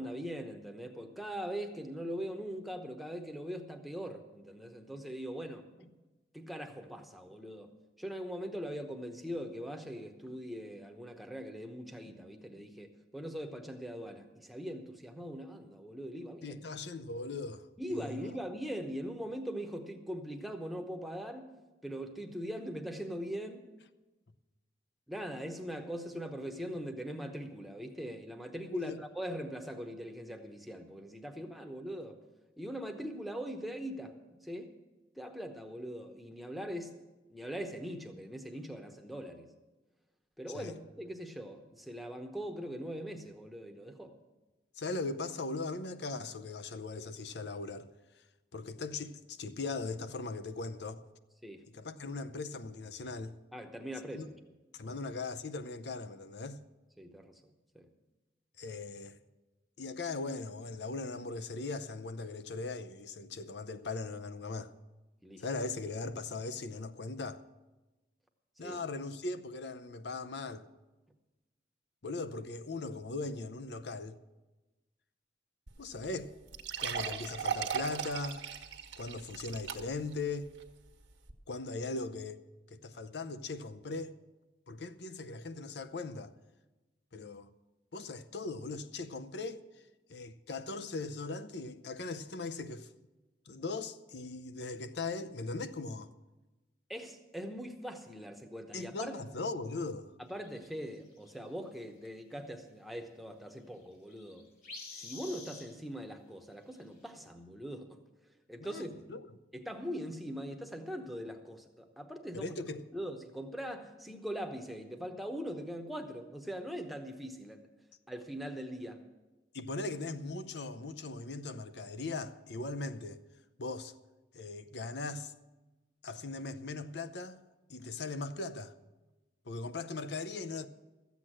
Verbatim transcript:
bien, ¿entendés? Porque cada vez que no lo veo nunca, pero cada vez que lo veo está peor, ¿entendés? Entonces digo, bueno, ¿qué carajo pasa, boludo? Yo en algún momento lo había convencido de que vaya y estudie alguna carrera que le dé mucha guita, ¿viste? Le dije, vos no sos despachante de aduana. Y se había entusiasmado una banda, boludo, y le iba bien. ¿Qué estaba yendo, boludo? Iba y le iba bien, y en un momento me dijo, estoy complicado porque no lo puedo pagar, pero estoy estudiando y me está yendo bien. Nada, es una cosa, es una profesión donde tenés matrícula, ¿viste? Y la matrícula no la podés reemplazar con inteligencia artificial, porque necesitas firmar, boludo. Y una matrícula hoy te da guita, ¿sí? Te da plata, boludo. Y ni hablar es, ni hablar ese nicho, que en ese nicho ganas en dólares. Pero bueno, sí. Qué sé yo, se la bancó creo que nueve meses, boludo, y lo dejó. ¿Sabes lo que pasa, boludo? A mí me da cagazo que vaya a lugares así ya a laburar. Porque está chipeado de esta forma que te cuento. Sí. Y capaz que en una empresa multinacional... Ah, termina preso. Se manda una cagada así y termina en cana, ¿me entendés? Sí, tenés razón, sí. Eh, y acá, bueno, bueno, laburan en una hamburguesería, se dan cuenta que le chorea y dicen, che, tomate el palo, no venga nunca más. ¿Sabes las veces que le va a haber pasado eso y no nos cuenta? Sí. No, renuncié porque eran, me pagaban mal. Boludo, porque uno como dueño en un local, vos sabés cuándo te empieza a faltar plata, cuándo funciona diferente, cuándo hay algo que, que está faltando, che, compré. Porque él piensa que la gente no se da cuenta. Pero vos sabés todo, boludo. Che, compré eh, catorce desodorantes y acá en el sistema dice que dos y desde que está él, ¿me entendés? Como... Es, es muy fácil darse cuenta. Es y aparte, dos, boludo. Aparte, Fede, o sea, vos que te dedicaste a esto hasta hace poco, boludo. Si vos no estás encima de las cosas, las cosas no pasan, boludo. Entonces, estás muy encima y estás al tanto de las cosas. Aparte, no, esto que... boludo, si comprás cinco lápices y te falta uno, te quedan cuatro. O sea, no es tan difícil al, al final del día. Y ponele que tenés mucho, mucho movimiento de mercadería, igualmente, vos eh, ganás a fin de mes menos plata y te sale más plata. Porque compraste mercadería y no la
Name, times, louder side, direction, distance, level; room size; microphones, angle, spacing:
voice 1, 0.0-5.9 6.3-7.7 8.0-16.6 17.8-21.5 21.8-23.7 25.1-32.2 32.6-34.7 35.1-37.0 37.3-39.5 40.4-44.1 51.4-51.7 53.5-54.3 54.9-55.0 57.0-57.9 65.2-65.5 68.6-68.8 96.9-99.2 100.2-104.5 104.9-108.0 108.5-108.9 109.5-112.5 112.9-117.7 118.1-119.0, equal, ahead, 0.9 m, -41 dB
voice 2, 16.4-17.7 17.9-18.3 28.7-29.0 40.5-40.7 44.8-47.9 48.5-51.0 51.7-53.4 54.1-54.2 54.7-56.6 58.6-59.2 59.8-64.7 65.4-67.4 68.6-70.6 72.0-74.2 75.8-76.3 76.8-78.4 79.0-80.5 81.5-82.4 82.7-84.1 84.7-86.3 87.1-87.5 87.9-89.6 90.1-92.9 93.5-96.1 98.7-100.1 108.6-109.2 112.3-112.8 119.5-123.2 123.6-123.9 124.3-125.3 126.0-127.4 127.7-128.7 129.5-130.7, left 3 dB, 65° left, 0.6 m, -39 dB
sound 1, 75.7-75.8 76.0-76.1 76.5-80.1 80.6-80.7 81.3-81.4, right 7 dB, 85° right, 1.3 m, -37 dB
sound 2, 100.3-101.3 103.8-103.9 104.1-105.7 106.7-106.8 107.1-107.2, left 3 dB, 50° left, 3.8 m, -48 dB
13.5 x 8.2 x 7.6 m
head